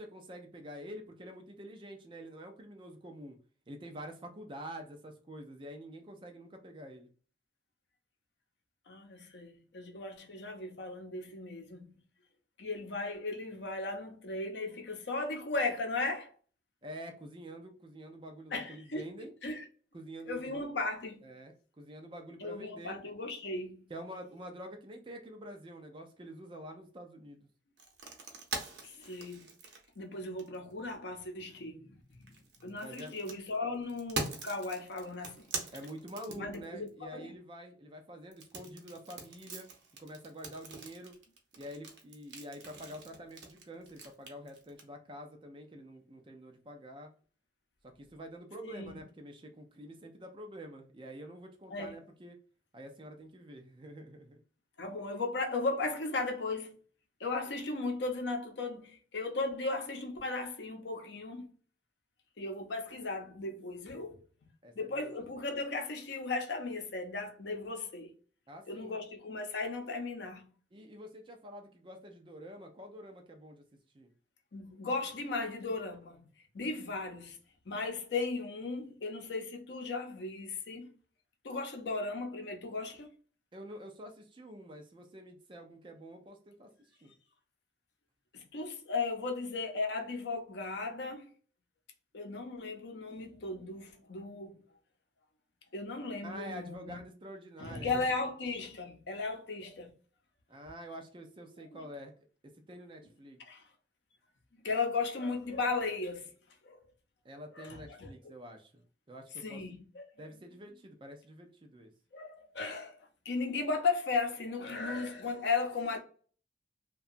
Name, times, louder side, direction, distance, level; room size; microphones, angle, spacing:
voice 1, 0.0-3.4 3.7-7.1 16.8-19.3 19.9-20.6 21.2-23.0 23.9-27.5 32.8-33.2 35.7-39.7 40.0-41.1 41.6-47.1 47.8-52.4 52.7-54.4 64.6-65.1 68.5-69.0 70.7-73.6 73.9-74.1 83.5-86.7 87.0-87.1 96.2-98.1 100.5-102.1 102.7-103.4 107.2-109.6 110.2-111.9, equal, 25° right, 0.4 m, -47 dB
voice 2, 8.9-12.0 12.6-16.3 18.5-19.1 19.4-19.7 20.2-21.2 22.4-23.8 28.8-29.5 30.0-32.3 32.6-35.4 36.3-37.3 48.6-49.0 51.7-51.9 54.8-56.7 57.2-61.5 62.4-64.2 64.7-68.1 68.7-70.5 74.5-76.3 76.5-77.4 77.7-80.9 81.4-83.1 88.3-91.3 92.1-94.6 95.7-97.0 97.6-99.9 101.7-101.8 103.5-103.6 104.6-106.3 106.6-106.8 107.5-108.1 109.4-110.0 112.1-113.0 113.2-116.0, left 3 dB, 70° left, 0.6 m, -36 dB
sound 1, 27.8-30.7 32.1-36.9 38.3-44.8, right 3 dB, 75° right, 0.8 m, -42 dB
2.8 x 2.2 x 2.5 m
head